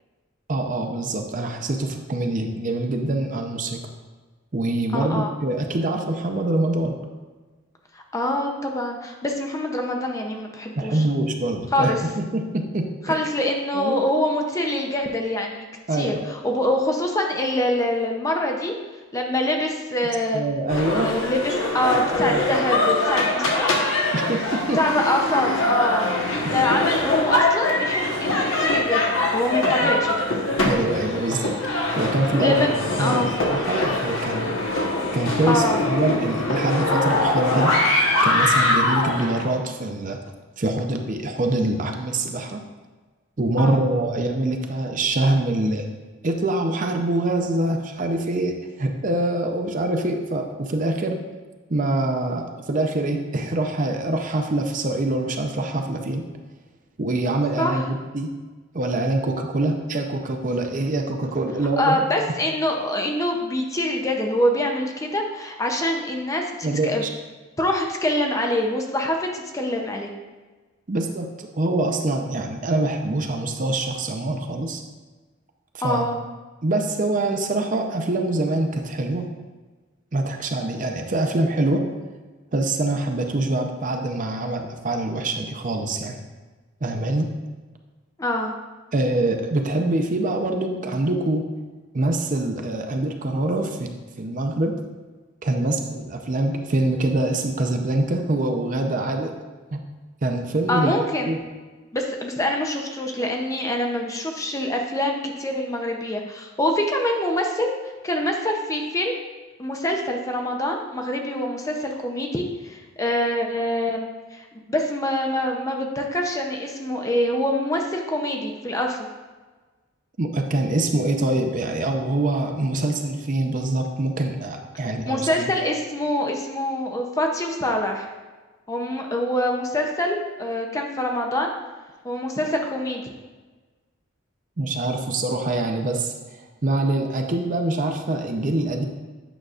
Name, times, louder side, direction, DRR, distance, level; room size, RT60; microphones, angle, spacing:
voice 1, 0.5-3.8 4.5-7.0 10.8-13.2 13.7-14.0 15.9-16.2 20.3-21.2 22.2-22.5 24.1-24.8 26.4-26.6 29.8-29.9 30.6-31.5 32.0-32.6 33.0-34.5 35.1-37.8 38.2-40.2 40.6-42.6 43.4-45.8 46.2-51.2 51.7-56.3 57.0-58.3 58.7-62.0 66.6-67.1 70.9-74.8 75.8-76.1 76.6-79.3 80.1-81.9 82.5-86.2 86.8-87.3 88.9-91.5 91.9-93.9 94.2-94.7 95.4-99.3 99.7-99.8 100.2-100.9 101.3-101.4 120.2-125.5 134.6-138.8, right 2 dB, 40° right, 4 dB, 0.6 m, -24 dB
voice 2, 4.9-5.3 7.9-11.0 11.7-12.0 13.1-15.7 15.9-18.7 19.1-20.4 20.8-23.8 24.7-26.1 26.4-30.3 32.4-32.7 33.0-33.3 35.5-35.8 43.6-43.8 57.6-57.8 61.8-67.0 67.6-70.1 75.8-76.2 88.2-88.5 100.7-101.3 101.9-109.2 109.6-119.0 125.1-128.1 128.7-131.5 132.0-133.1, left 1 dB, 15° left, 2 dB, 0.5 m, -25 dB
sound 1, 20.7-39.4, left 2 dB, 85° left, 1.2 m, -23 dB
8.9 x 6.3 x 2.4 m, 1.3 s
head